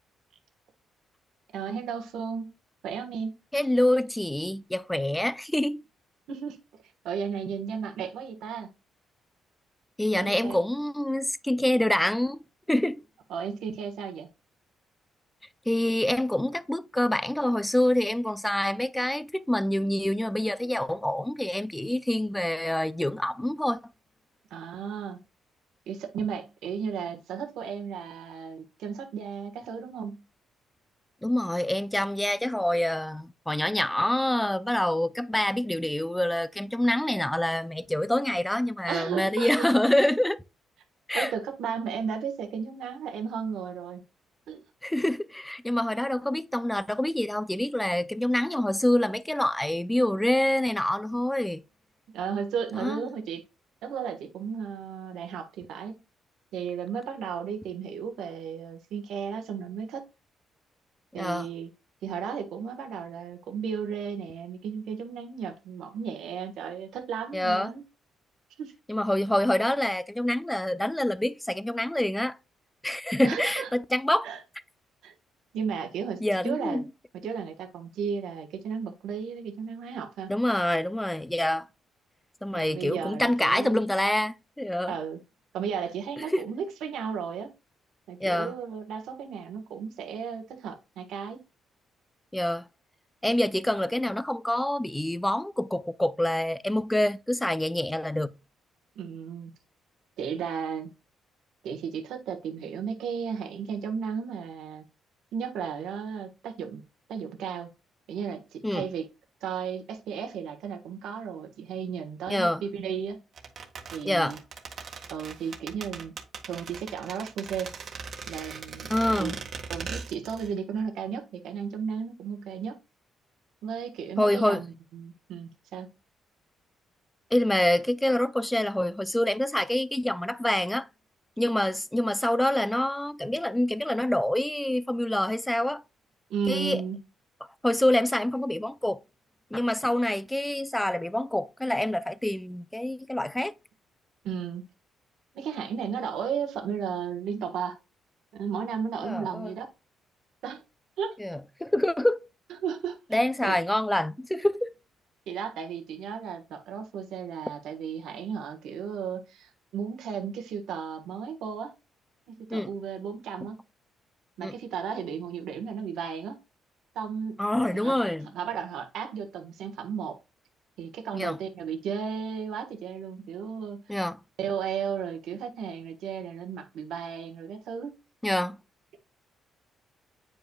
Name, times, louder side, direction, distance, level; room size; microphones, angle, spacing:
voice 1, 1.5-2.5 2.8-3.3 6.3-6.6 7.0-8.7 10.1-10.6 13.3-14.3 24.5-25.2 25.9-30.2 38.9-39.7 41.1-44.0 44.5-44.6 52.1-53.4 53.8-56.0 56.5-60.0 61.1-61.7 62.0-67.8 68.6-68.7 73.2-73.7 74.2-74.4 75.0-75.1 75.5-76.8 77.2-80.3 82.5-83.8 84.9-85.2 85.5-87.5 88.1-91.4 98.9-99.5 100.2-100.9 101.6-104.8 105.3-106.8 107.1-107.7 108.1-109.1 109.4-113.2 113.9-114.4 115.1-116.1 116.5-117.7 118.3-118.9 119.2-119.3 119.7-122.8 123.6-125.9 136.3-137.0 144.2-144.6 145.3-147.8 148.3-149.7 150.4-150.6 151.0-151.2 152.6-153.5 155.3-161.7 162.3-163.6 164.4-166.4 166.9-167.4 167.8-167.9 168.3-170.2 170.8-174.1 174.4-177.9, right 7 dB, 80° right, 1.3 m, -34 dB
voice 2, 3.5-5.8 10.0-12.4 12.7-13.0 15.7-23.8 31.2-40.4 41.1-41.3 44.8-51.6 52.8-53.0 61.2-61.5 67.3-67.7 68.9-72.4 72.8-74.3 76.2-76.8 80.3-81.7 82.4-85.0 86.3-86.4 88.2-88.5 92.3-92.6 93.2-98.4 108.6-108.9 112.3-112.6 114.0-114.4 118.9-119.4 124.2-124.6 127.3-130.9 131.4-135.8 136.5-136.8 137.6-139.0 139.5-143.5 149.0-149.6 151.2-152.2 153.1-154.7 162.5-162.7 164.4-164.5 167.4-168.3 171.1-171.4 173.9-174.2 178.2-178.6, left 1 dB, 5° left, 0.5 m, -26 dB
sound 1, 113.4-120.5 120.8-120.9, right 5 dB, 60° right, 1.4 m, -39 dB
9.0 x 5.5 x 2.3 m
cardioid pair, 90°, 0 cm